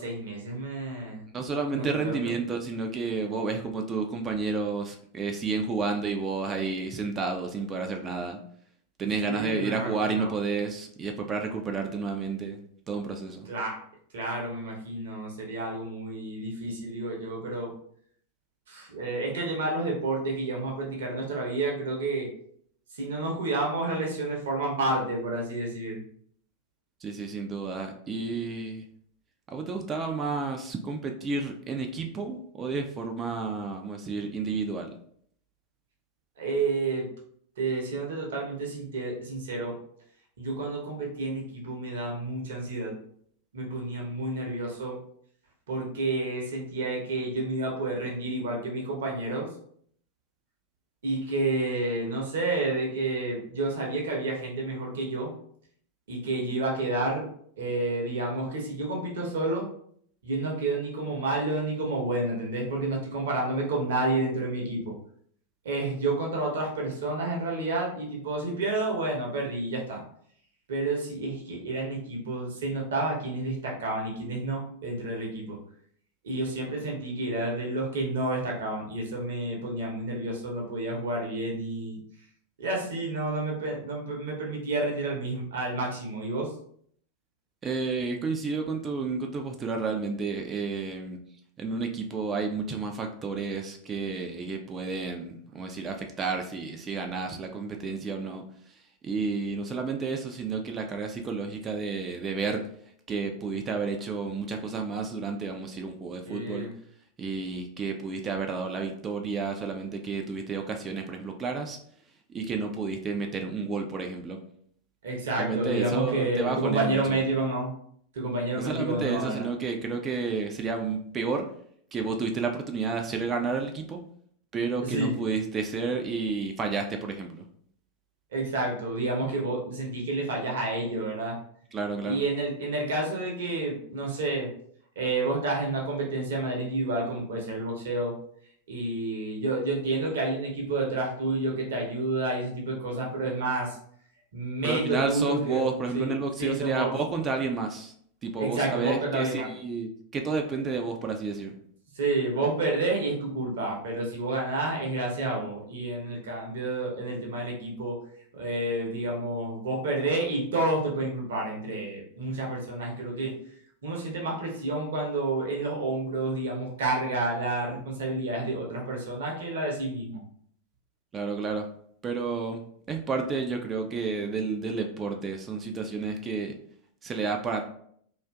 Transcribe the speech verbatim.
Seis meses me... No No solamente me creo que... rendimiento, sino que vos ves como tus compañeros eh, siguen jugando y vos ahí sentado sin poder hacer nada. Tenés ganas Sí, de ir me a jugar y no imagino. podés, y después para recuperarte nuevamente, todo un proceso. Cla- claro, me imagino. Sería algo muy difícil, digo yo, pero eh, este tema de los deportes que llevamos a practicar en nuestra vida, creo que si no nos cuidamos, las lesiones forman parte, por así decir. Sí, sí, sin duda. ¿Y a vos te gustaba más competir en equipo o de forma, vamos a decir, individual? Eh, te, siéndote totalmente sinte- sincero, yo cuando competía en equipo me daba mucha ansiedad, me ponía muy nervioso porque sentía de que yo no iba a poder rendir igual que mis compañeros y que, no sé, de que yo sabía que había gente mejor que yo y que yo iba a quedar, eh, digamos que si yo compito solo, yo no quedo ni como malo ni como bueno, ¿entendés? Porque no estoy comparándome con nadie dentro de mi equipo. Es yo contra otras personas en realidad y tipo, si pierdo, bueno, perdí y ya está. Pero si es que eran equipos, se notaba quiénes destacaban y quiénes no dentro del equipo. Y yo siempre sentí que era de los que no destacaban y eso me ponía muy nervioso, no podía jugar bien y, y así no, no me, pe- no me me permitía rendir al, mismo, al máximo. ¿Y vos? Eh, coincido con tu, con tu postura realmente. eh, en un equipo hay muchos más factores que, que pueden, vamos a decir, afectar si, si ganas la competencia o no. Y no solamente eso, sino que la carga psicológica de, de ver que pudiste haber hecho muchas cosas más durante, vamos a decir, un juego de fútbol Sí, y que pudiste haber dado la victoria, solamente que tuviste ocasiones, por ejemplo, claras y que no pudiste meter un gol, por ejemplo. exacto, Realmente digamos eso te que tu bajonea compañero mucho. médico no, tu compañero No médico solamente no, eso, ¿verdad? sino que creo que sería peor que vos tuviste la oportunidad de hacer ganar al equipo, pero que no Sí, pudiste ser y fallaste, por ejemplo. exacto, digamos que vos sentís que le fallas a ellos, ¿verdad? Claro, claro. Y en el, en el caso de que, no sé, eh, vos estás en una competencia de manera individual, como puede ser el boxeo, y yo, yo entiendo que hay un equipo detrás tuyo que te ayuda y ese tipo de cosas, pero es más Pero al final método, yo sos creo. vos, por ejemplo, en Sí, el boxeo sí, sos sería vos vos. contra alguien más. Tipo, vos Exacto, vos sabés contra que alguien más. si, que todo depende de vos, por así decirlo. Sí, vos perdés y es tu culpa, pero si vos ganás es gracias a vos. Y en el cambio, en el tema del equipo, eh, digamos, vos perdés y todos te pueden culpar entre muchas personas. Creo que uno siente más presión cuando en los hombros, digamos, carga las responsabilidades de otras personas que la de sí mismo. Claro, claro. Pero es parte, yo creo que del, del deporte. Son situaciones que se le da para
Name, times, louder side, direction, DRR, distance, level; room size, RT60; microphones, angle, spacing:
voice 1, 0.0-1.2 1.7-2.2 9.0-10.4 13.5-13.8 14.1-17.7 18.7-22.3 22.9-26.0 36.4-37.1 37.6-39.8 40.4-43.0 43.5-45.0 45.7-49.5 51.0-55.3 56.1-57.3 57.6-59.7 60.2-64.9 65.6-70.0 70.7-75.6 76.2-82.0 82.6-86.5 106.3-106.7 115.0-117.7 118.1-119.4 124.8-125.1 128.3-131.4 132.0-134.5 135.0-138.1 138.7-143.8 144.3-145.7 145.9-146.1 146.4-147.0 148.4-149.5 151.9-158.0 158.3-163.3 163.8-170.2, right 2 dB, 60° right, -1 dB, 0.7 m, -30 dB
voice 2, 1.3-8.4 9.0-12.6 12.9-13.5 27.0-28.8 29.5-34.9 87.6-91.2 91.6-102.7 103.1-106.7 107.2-111.8 112.3-114.4 115.4-117.3 118.6-121.5 121.9-124.0 124.5-127.5 131.7-132.2 144.6-147.9 148.2-151.5 171.1-171.7 172.0-172.6 172.9-176.5 177.0-177.7, right 4 dB, 25° right, 4 dB, 0.3 m, -31 dB
2.4 x 2.4 x 2.2 m, 0.63 s
figure-of-eight pair, 90°, 0 cm